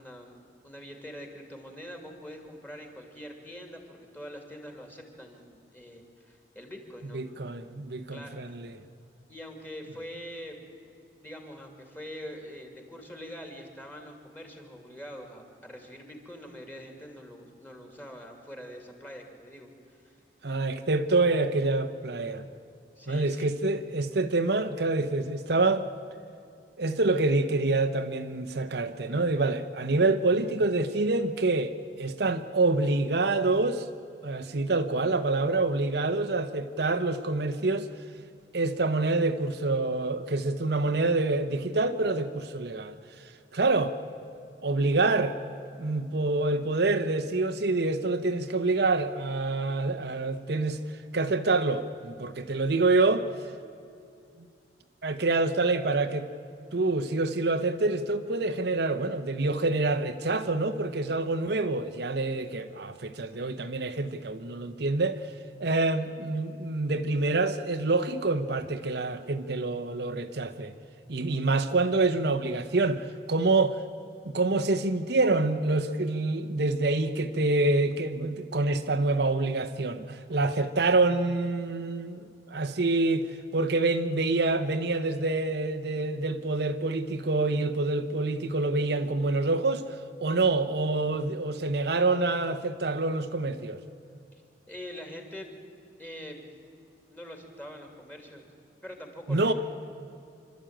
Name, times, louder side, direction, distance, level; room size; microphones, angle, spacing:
voice 1, 0.0-7.2 8.1-8.4 9.3-10.6 11.2-20.2 23.0-23.5 43.6-43.8 94.7-95.6 96.0-96.5 97.1-98.5 98.8-99.5, equal, 10° left, 2.8 m, -44 dB
voice 2, 7.1-8.7 20.4-22.4 23.1-25.8 26.8-33.8 34.2-37.9 38.5-43.0 43.5-43.9 44.6-45.3 45.8-50.8 51.1-53.3 55.0-56.3 56.7-65.2 65.6-70.7 71.1-73.8 74.2-83.3 83.5-93.8 99.3-99.5, right 3 dB, 65° right, 0.9 m, -26 dB
26.5 x 13.0 x 9.0 m
head